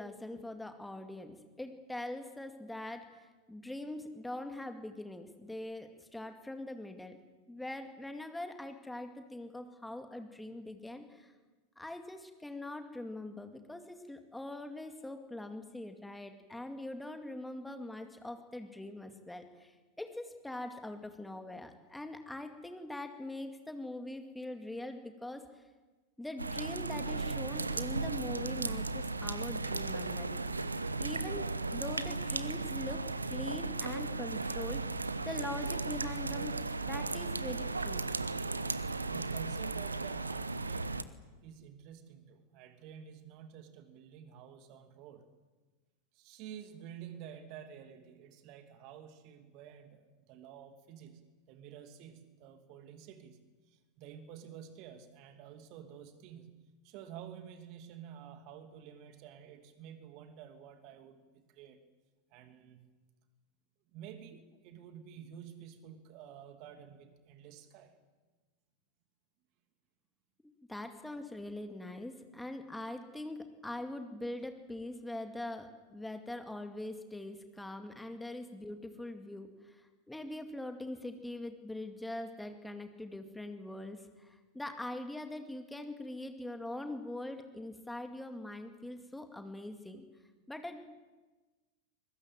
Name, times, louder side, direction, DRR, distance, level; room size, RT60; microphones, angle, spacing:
voice 1, 0.0-7.2 7.5-11.3 11.8-25.6 26.2-30.4 31.0-36.6 36.9-38.0 70.7-90.1 90.5-90.8, left 1 dB, 5° left, 6 dB, 2.2 m, -43 dB
sound 1, 26.4-41.0, right 3 dB, 80° right, 1.0 m, -36 dB
voice 2, 39.0-41.1 41.4-45.2 46.1-61.8 62.3-62.8 63.9-68.0, right 9 dB, 40° right, 7 dB, 2.6 m, -50 dB
25.0 x 22.0 x 7.8 m, 1.3 s
figure-of-eight pair, 90°, 0 cm